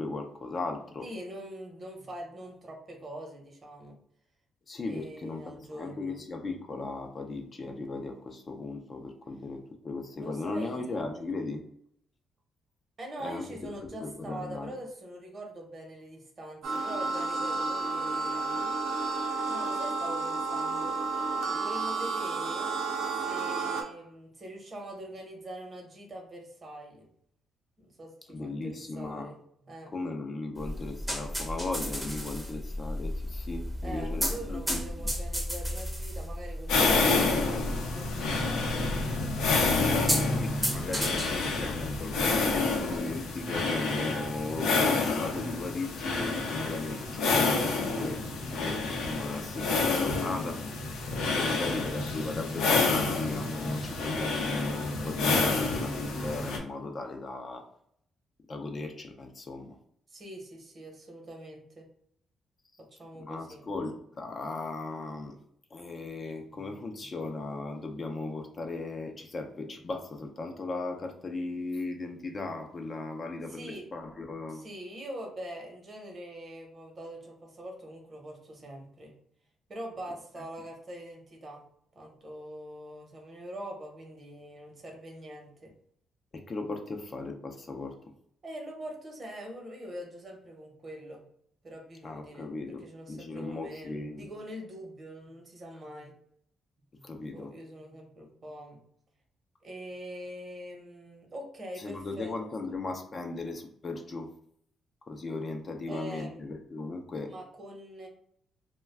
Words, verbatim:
qualcos'altro. Sì, non, non fa non troppe cose, diciamo, Sì, perché eh, non al penso neanche che giorno. sia piccola Parigi, arrivati a questo punto per contenere tutte queste Non cose. Non ne ho saprei. idea, ci credi? Eh no, È io ci anche sono già piuttosto stata, però grande. adesso non ricordo bene le distanze, però vabbè, ripeto che... No, lo sai, stavo pensando, dovremmo vedere se, se riusciamo ad organizzare una gita a Versailles. Non so se ti può Bellissima, interessare. Eh, come non mi può interessare, ho una voglia, non mi può interessare, sì sì, mi eh, un piacerebbe giorno potremmo tantissimo. organizzare una gita, magari con i miei, Magari organizziamo qualcosa di turistico come parlato di Parigi, magari facciamo anche una stessa giornata, poi magari per arrivare a Versailles andiamo, ci prendiamo un po' di tempo intera in modo tale da, da godercela, insomma. sì, sì, sì, assolutamente. Facciamo Ma così. ascolta, eh, come funziona? Dobbiamo portare, ci serve, ci basta soltanto la carta di identità, quella valida per Sì, l'espatrio? sì, io vabbè, in genere, ho dato già il passaporto, comunque lo porto sempre. Però basta la carta d'identità. Tanto siamo in Europa, quindi non serve niente. E che lo porti a fare il passaporto? E lo porto sempre, io viaggio sempre con quello, per Ah, ho abitudine, perché ce capito. l'ho Dici sempre non con me. mostri, Dico nel dubbio, non, non si sa mai. ho capito. Io, io sono sempre un po'... Ehm, ok, Secondo te quanto perfetto. andremo a spendere su per giù? Così orientativamente, Eh, perché comunque ma con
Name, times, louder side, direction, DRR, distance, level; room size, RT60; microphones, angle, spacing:
voice 1, 0.0-1.1 4.7-11.6 13.2-14.7 28.3-29.3 29.9-34.8 38.8-38.9 39.8-57.7 58.5-59.8 63.2-65.4 65.7-74.6 86.3-88.1 92.0-94.3 97.0-97.5 101.8-104.3 105.1-107.3, left 3 dB, 35° left, 4 dB, 0.5 m, -37 dB
voice 2, 1.0-4.0 4.8-6.2 10.2-11.0 13.0-18.7 19.5-21.0 21.5-22.7 23.2-27.1 27.8-29.4 29.6-29.9 33.8-38.6 60.1-61.9 62.8-63.6 66.5-67.1 73.5-73.9 74.5-79.1 79.7-81.6 81.9-85.7 88.4-91.2 91.6-92.5 92.8-96.1 96.9-98.8 99.6-102.4 102.7-102.8 105.9-106.4 107.2-108.1, right 1 dB, 40° right, 2 dB, 0.9 m, -43 dB
sound 1, 16.6-23.8, right 4 dB, 70° right, 0.7 m, -31 dB
sound 2, 30.6-43.0, equal, 10° right, 0.7 m, -35 dB
sound 3, 36.7-56.6, left 3 dB, 85° left, 0.5 m, -28 dB
2.3 x 2.2 x 3.3 m, 0.68 s
cardioid pair, 90°, 0 cm